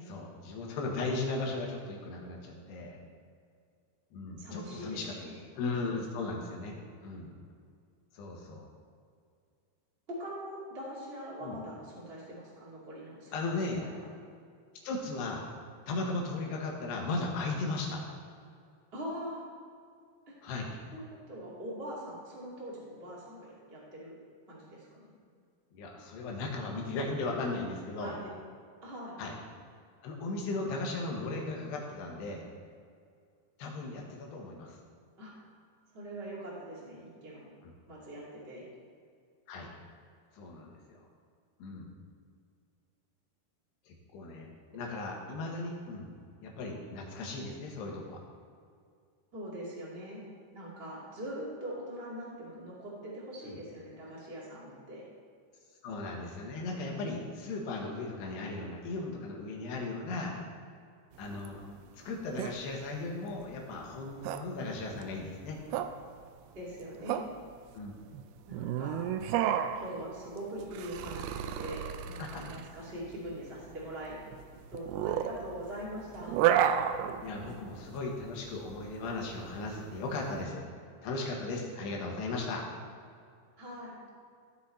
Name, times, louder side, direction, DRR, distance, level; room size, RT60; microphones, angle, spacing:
voice 1, 0.0-3.0 4.1-7.3 8.1-8.7 11.4-11.6 13.3-13.8 14.8-15.5 15.9-18.0 20.4-20.8 25.7-28.2 29.2-29.3 30.0-32.4 33.6-34.8 37.6-37.7 39.5-39.7 40.3-41.0 41.6-41.9 43.9-46.1 46.4-48.2 53.4-53.6 55.8-60.4 61.2-65.6 67.7-67.9 72.2-72.4 77.2-80.7 81.0-82.7, left 3 dB, 90° left, 0 dB, 3.6 m, -37 dB
voice 2, 4.4-5.4 10.1-14.0 18.9-19.5 20.3-20.4 20.9-24.2 24.5-25.2 28.0-28.3 28.8-29.2 35.2-35.3 35.9-37.5 37.9-38.7 49.3-50.2 50.5-55.0 66.5-67.3 68.4-69.1 69.7-74.2 74.7-76.3 81.7-81.9 83.6-84.0, equal, 20° right, -7 dB, 1.7 m, -42 dB
sound 1, 61.1-80.4, right 10 dB, 80° right, 2.4 m, -33 dB
15.0 x 6.2 x 4.3 m, 2.2 s
omnidirectional pair, 4.7 m